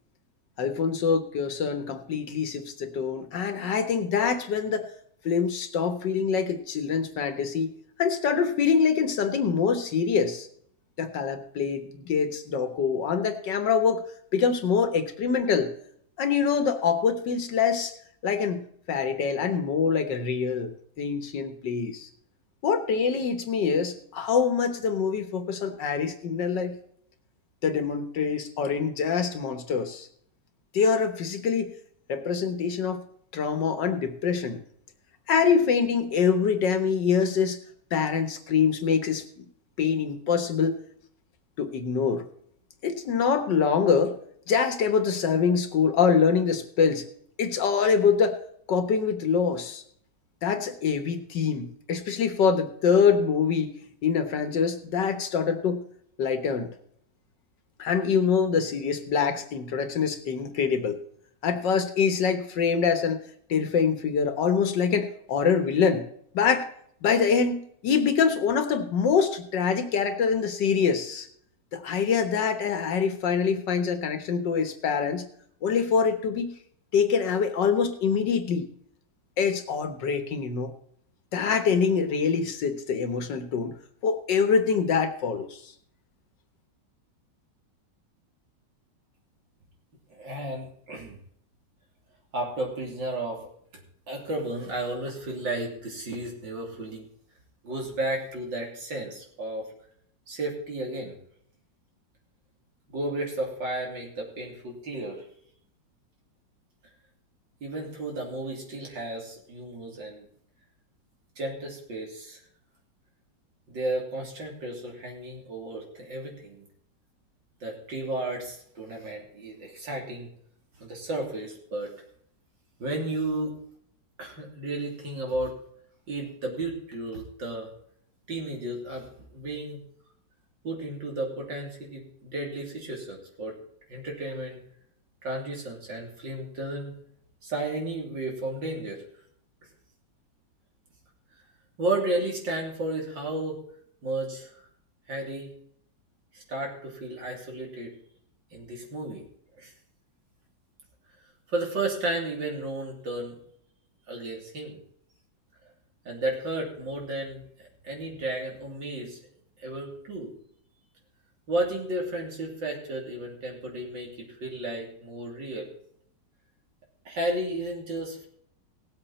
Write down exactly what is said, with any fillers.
Alfonso Cuarón completely shifts the tone, and I think that's when the film stopped feeling like a children's fantasy and started feeling like in something more serious. The color plate gets darker, and the camera work becomes more experimental, and you know the awkward feels less like a fairy tale and more like a real ancient place. What really hits me is how much the movie focuses on Harry's inner life. The Demontres aren't just monsters. They are a physically representation of trauma and depression. Harry fainting every time he hears his parents' screams makes his pain impossible to ignore. It's not longer just about the serving school or learning the spells. It's all about the coping with loss. That's a heavy theme, especially for the third movie in a franchise that started to lighten. And you know the Sirius Black's introduction is incredible. At first he's like framed as a terrifying figure, almost like an horror villain. But by the end, he becomes one of the most tragic characters in the series. The idea that uh, Harry finally finds a connection to his parents, only for it to be taken away almost immediately, it's heartbreaking, you know. That ending really sets the emotional tone for everything that follows. And after Prisoner of Azkaban, I always feel like the series never fully goes back to that sense of safety again. Goblets of fire make the painful clear, even though the movie still has humors and gentle space. There are constant pressure hanging over th- everything. The Triwards tournament is exciting on the surface, but when you really think about it, the beautiful, the teenagers are being put into the potentially deadly situations for entertainment, transitions, and film doesn't shy any way from danger. What really stand for is how much Harry start to feel isolated in this movie. For the first time, even Ron turned against him, and that hurt more than any dragon or maze ever do. Watching their friendship fracture even temporarily make it feel like more real. Harry isn't just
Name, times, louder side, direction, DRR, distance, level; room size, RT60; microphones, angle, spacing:
voice 1, 0.6-4.9 5.2-7.7 8.0-10.5 11.0-14.0 14.3-15.7 16.2-17.9 18.2-20.7 21.0-22.1 22.6-26.8 27.6-30.1 30.7-31.7 32.1-33.0 33.3-34.6 35.3-37.6 37.9-39.5 39.8-40.7 41.6-42.2 42.8-44.2 44.5-47.1 47.4-48.4 48.7-49.8 50.4-53.8 54.0-55.8 56.2-56.7 57.8-61.0 61.4-63.2 63.5-66.1 66.3-66.7 67.0-71.3 71.7-75.2 75.6-76.5 76.9-78.7 79.4-80.7 81.3-83.7 84.0-85.7, left 6 dB, 75° left, 9 dB, 1.9 m, -25 dB
voice 2, 90.1-91.2 92.3-93.4 94.1-97.1 97.6-99.7 100.3-101.2 102.9-105.2 107.6-110.3 111.4-112.4 113.7-116.6 117.6-120.3 120.8-121.9 122.8-123.5 124.2-125.6 126.1-127.7 128.3-129.8 130.6-133.6 133.9-134.6 135.2-136.9 137.4-139.0 141.8-143.6 144.0-144.6 145.1-145.5 146.3-147.9 148.5-149.3 149.6-149.7 151.5-153.4 154.1-154.8 156.1-159.2 159.6-160.3 161.5-165.7 167.1-168.3, right 1 dB, 80° right, 0 dB, 3.9 m, -33 dB
18.0 x 7.9 x 4.3 m, 0.65 s
omnidirectional pair, 2.0 m